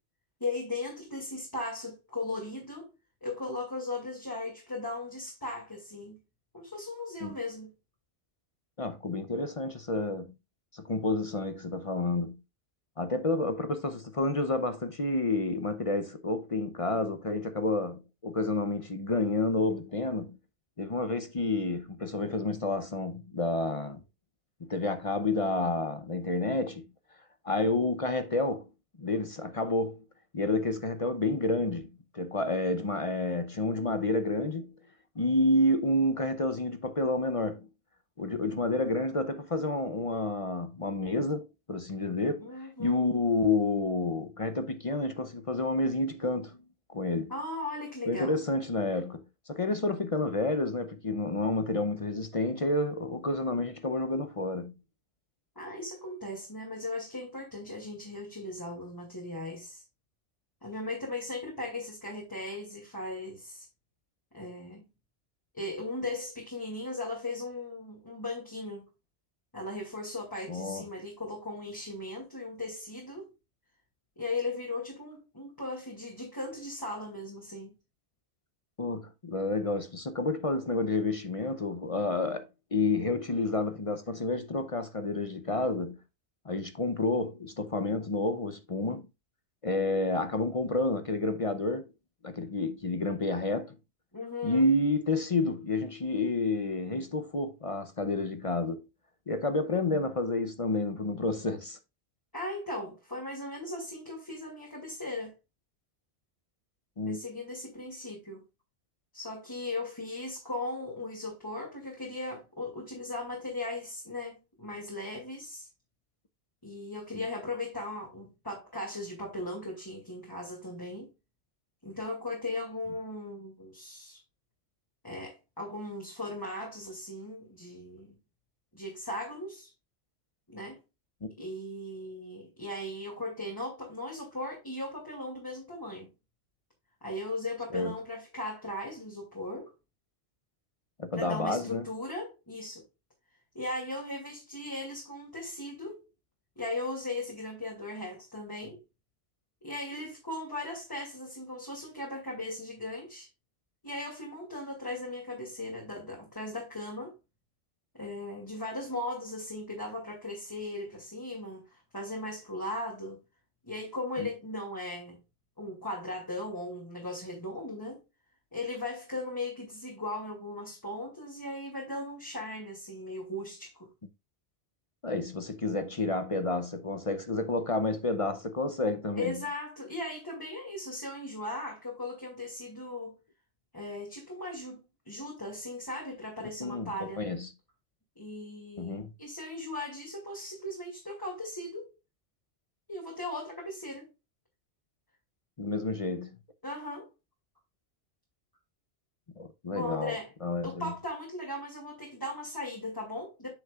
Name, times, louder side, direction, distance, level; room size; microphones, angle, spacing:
voice 1, 0.4-2.9 3.2-6.2 6.5-7.7 30.4-30.8 42.4-43.1 47.3-48.4 55.6-59.8 60.6-63.7 64.3-64.9 65.5-68.9 69.5-73.3 74.2-77.7 94.1-94.7 102.3-105.3 107.1-108.4 109.1-115.7 116.6-121.1 121.8-124.2 125.0-128.2 128.7-129.7 130.5-130.8 131.4-136.1 137.0-139.7 141.1-142.8 143.5-146.0 146.6-148.8 149.6-153.3 153.8-157.1 157.9-163.2 163.6-165.2 165.6-168.0 168.5-173.9 179.2-183.2 183.7-187.3 188.2-191.9 192.9-194.1 196.6-197.1 199.7-200.3 200.6-203.5, left 2 dB, 20° left, 2.4 m, -38 dB
voice 2, 8.8-10.3 10.7-12.4 13.0-20.4 20.8-24.0 24.6-26.8 27.4-28.7 29.0-30.0 30.3-34.7 35.2-37.7 38.2-42.5 42.8-46.6 46.9-47.3 48.1-54.7 70.5-70.8 78.8-86.0 86.4-89.1 89.6-91.9 92.2-93.7 94.4-98.9 99.3-101.8 107.0-107.2 131.2-131.3 137.7-137.9 141.0-141.9 164.2-164.3 175.0-179.4 186.6-187.5 188.8-189.1 195.6-196.4 199.4-200.9, left 2 dB, 35° left, 0.7 m, -30 dB
8.2 x 6.4 x 2.4 m
omnidirectional pair, 1.2 m